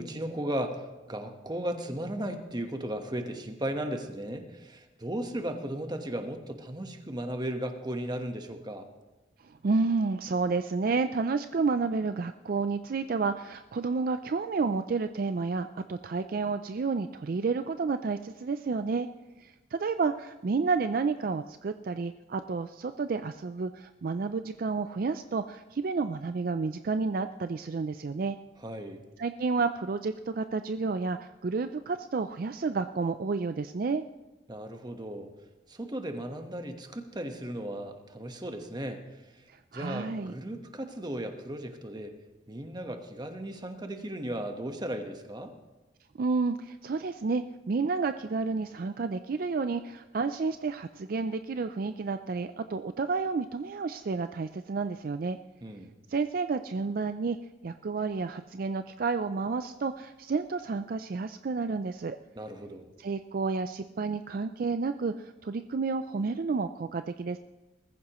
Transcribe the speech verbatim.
うちの子が学校がつまらないっていうことが増えて心配なんですね。どうすれば子どもたちがもっと楽しく学べる学校になるんでしょうか。うん、そうですね。楽しく学べる学校については、子どもが興味を持てるテーマや、あと体験を授業に取り入れることが大切ですよね。例えば、みんなで何かを作ったり、あと外で遊ぶ、学ぶ時間を増やすと、日々の学びが身近になったりするんですよね。はい。最近はプロジェクト型授業やグループ活動を増やす学校も多いようですね。なるほど。外で学んだり作ったりするのは楽しそうですね。じゃあ、はい。グループ活動やプロジェクトでみんなが気軽に参加できるにはどうしたらいいですか？うん、そうですね。みんなが気軽に参加できるように、安心して発言できる雰囲気だったり、あとお互いを認め合う姿勢が大切なんですよね。うん。先生が順番に役割や発言の機会を回すと、自然と参加しやすくなるんです。なるほど。成功や失敗に関係なく、取り組みを褒めるのも効果的です。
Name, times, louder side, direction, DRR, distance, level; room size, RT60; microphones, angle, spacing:
voice 1, 0.0-8.9 28.6-29.0 34.5-35.3 35.7-39.4 39.7-42.1 42.5-45.5 55.6-55.9 62.3-62.9, right 1 dB, 25° right, 5 dB, 1.2 m, -36 dB
voice 2, 9.4-19.1 19.4-28.4 29.2-34.0 39.5-40.4 46.2-55.4 56.1-57.4 57.6-62.2 63.0-67.4, right 4 dB, 55° right, 9 dB, 0.4 m, -30 dB
20.5 x 14.5 x 3.1 m, 1.1 s
head